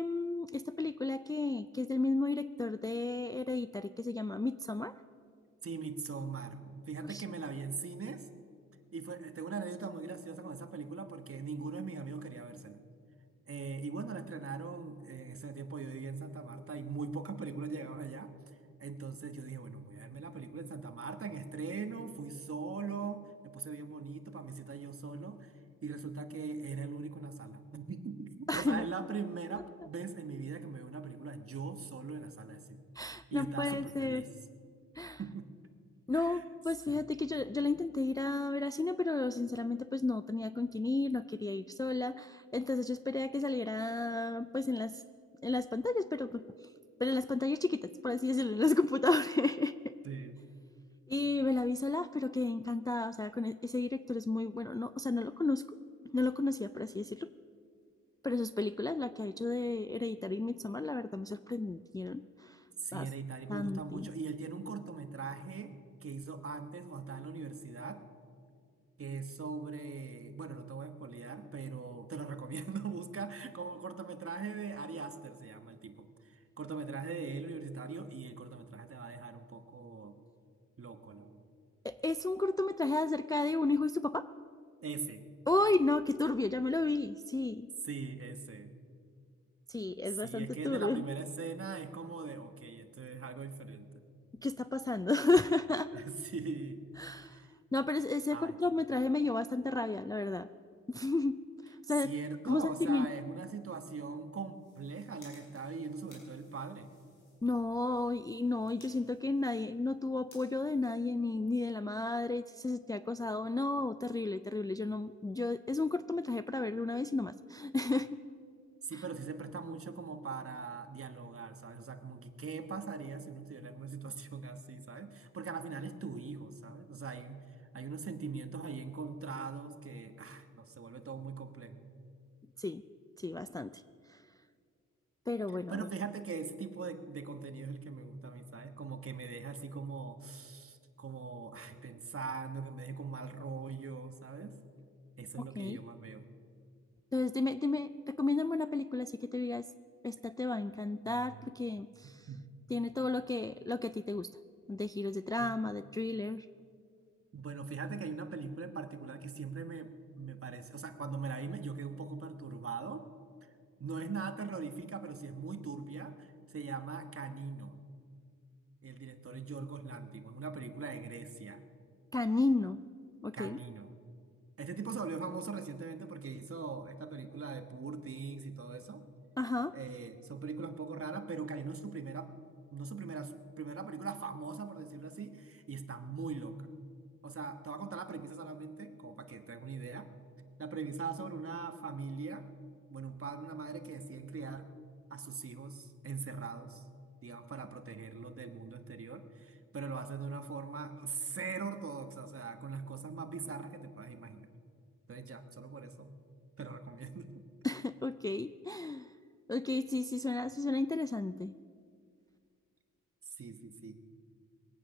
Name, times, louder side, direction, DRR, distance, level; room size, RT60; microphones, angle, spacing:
voice 1, 0.0-4.9 7.0-7.2 28.5-28.9 33.0-34.3 35.0-35.2 36.1-45.0 45.4-46.4 47.0-49.9 51.1-55.6 56.1-57.3 58.2-62.6 62.9-63.1 63.5-64.1 81.8-84.3 85.5-87.7 89.7-91.0 94.4-95.9 97.0-97.4 97.7-100.5 100.9-102.1 102.4-103.1 107.4-118.2 118.9-119.0 132.6-132.8 133.2-133.8 134.1-134.2 135.3-135.9 145.4-145.8 147.1-149.7 150.0-152.3 152.7-154.3 154.7-156.5 172.1-172.8 173.2-173.6 179.4-179.8 207.6-209.1 209.5-211.6, left 3 dB, 10° left, 11 dB, 0.3 m, -33 dB
voice 2, 5.6-8.3 8.9-12.8 13.5-18.3 18.8-25.5 25.8-32.8 33.3-34.3 35.2-35.5 36.1-36.4 36.9-37.0 50.0-50.4 62.8-68.0 69.0-80.2 80.8-81.4 84.8-85.2 87.8-88.7 90.2-94.0 95.9-96.8 97.3-97.5 98.3-98.6 102.0-106.9 118.8-127.4 127.7-131.8 135.7-144.6 145.2-146.2 151.0-151.3 152.3-152.4 155.4-155.5 157.3-163.1 163.8-167.8 168.8-171.6 173.3-173.9 174.6-179.0 179.7-182.3 182.7-186.7 187.2-190.1 190.6-192.5 192.9-194.7 195.1-196.8 197.2-204.5 205.1-206.1 206.6-207.4 213.4-214.0, right 5 dB, 45° right, 8 dB, 1.2 m, -41 dB
sound 1, 104.4-111.7, left 2 dB, 85° left, 4.8 m, -63 dB
21.0 x 8.9 x 6.4 m, 2.1 s
cardioid pair, 85°, 31 cm